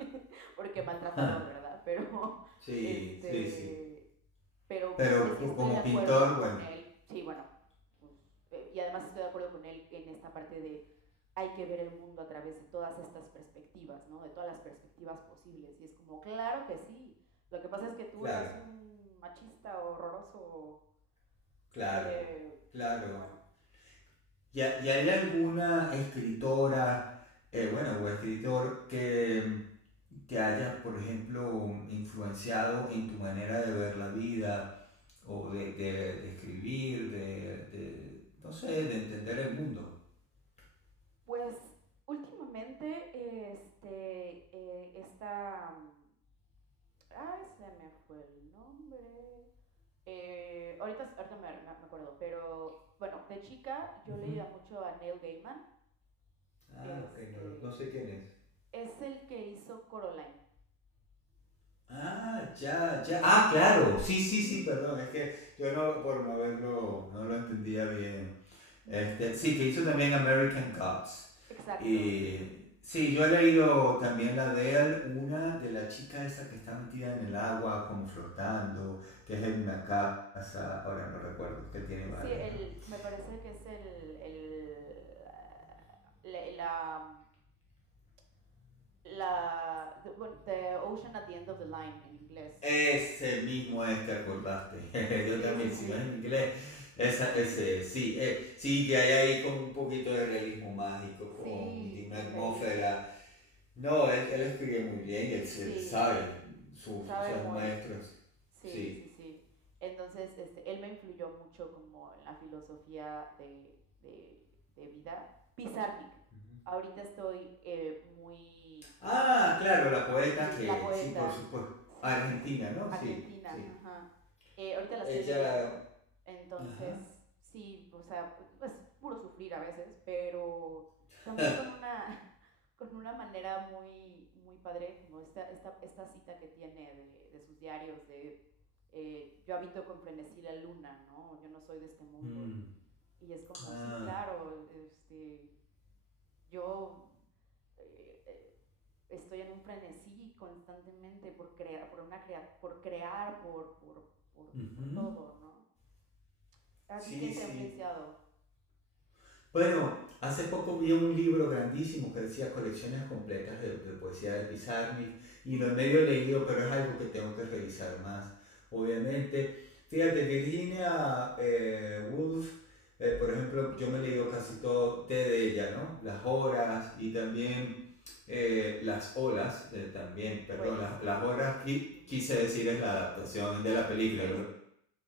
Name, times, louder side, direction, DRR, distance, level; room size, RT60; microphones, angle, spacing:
voice 1, 0.3-4.0 4.7-7.5 8.0-8.2 8.5-10.8 11.4-13.5 13.7-17.1 17.5-20.8 21.9-22.6 23.2-23.4 41.3-41.7 42.1-46.0 47.1-49.5 50.1-52.7 53.0-55.6 56.8-57.7 58.7-60.4 63.5-63.6 64.4-64.8 68.8-69.3 71.5-72.1 82.1-85.6 86.2-87.2 89.0-92.6 94.3-94.7 95.3-96.0 97.3-97.6 101.3-103.0 105.5-106.0 107.0-107.7 108.6-109.4 109.8-113.7 114.0-114.4 114.8-115.3 115.6-116.1 116.7-118.9 120.4-121.4 121.9-124.0 124.6-125.8 126.3-127.2 127.5-130.8 131.3-132.5 132.8-138.3 138.9-142.5 143.2-145.5 146.5-147.1 147.8-148.5 149.1-153.9 154.3-154.5 155.0-155.6 156.9-158.1 165.5-165.8 173.7-174.6 177.3-177.8 180.5-181.3 181.9-182.1 182.4-182.9 184.2-184.4, right 6 dB, 65° right, 4 dB, 0.5 m, -43 dB
voice 2, 2.7-3.7 5.0-6.6 18.2-18.5 21.7-22.2 22.7-23.2 24.5-27.0 27.5-29.6 30.3-34.6 35.2-39.9 54.2-54.4 56.7-58.2 61.9-71.5 71.8-82.3 92.6-103.0 103.8-108.0 108.7-108.9 116.5-116.6 119.0-120.8 121.2-121.3 121.5-121.6 122.0-123.2 123.5-123.6 125.0-125.7 126.6-126.9 131.4-131.5 142.2-142.7 143.6-144.1 154.5-155.1 157.1-157.7 159.5-159.9 160.2-169.5 169.9-172.5 173.0-177.7 178.3-181.8 182.1-184.4, left 1 dB, 15° left, -2 dB, 0.4 m, -32 dB
2.5 x 2.2 x 2.4 m, 0.69 s
figure-of-eight pair, 70°, 50 cm